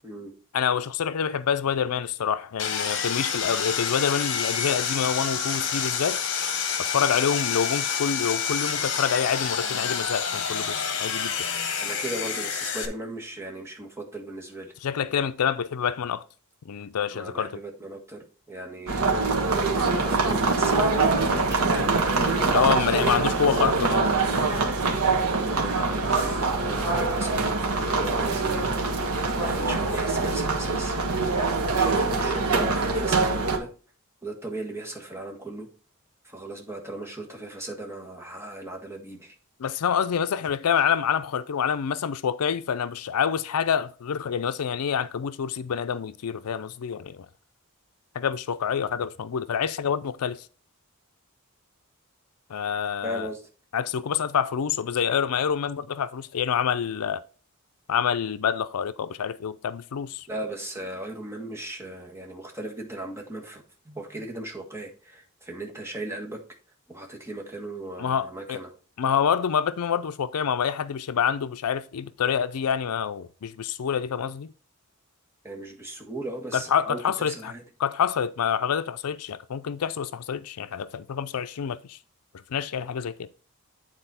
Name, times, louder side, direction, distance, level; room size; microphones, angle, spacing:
voice 1, 0.5-6.2 6.8-11.5 14.8-16.2 16.7-17.6 22.5-24.1 39.6-47.3 48.1-50.5 52.5-53.3 53.7-57.2 57.9-60.3 68.0-68.6 69.0-74.5 76.5-77.5 77.8-82.0 82.5-83.3, left 7 dB, 85° left, 0.5 m, -27 dB
Sawing, 2.6-12.9, left 7 dB, 55° left, 1.1 m, -28 dB
voice 2, 11.8-14.7 17.1-19.0 20.0-23.3 23.8-24.0 25.0-29.1 29.4-31.0 31.7-33.7 34.2-35.7 36.2-39.4 53.0-53.4 60.3-66.4 66.9-68.7 75.4-77.6, right 1 dB, 10° right, 1.5 m, -37 dB
sound 1, 18.9-33.6, right 3 dB, 80° right, 1.5 m, -24 dB
9.1 x 4.1 x 4.2 m
head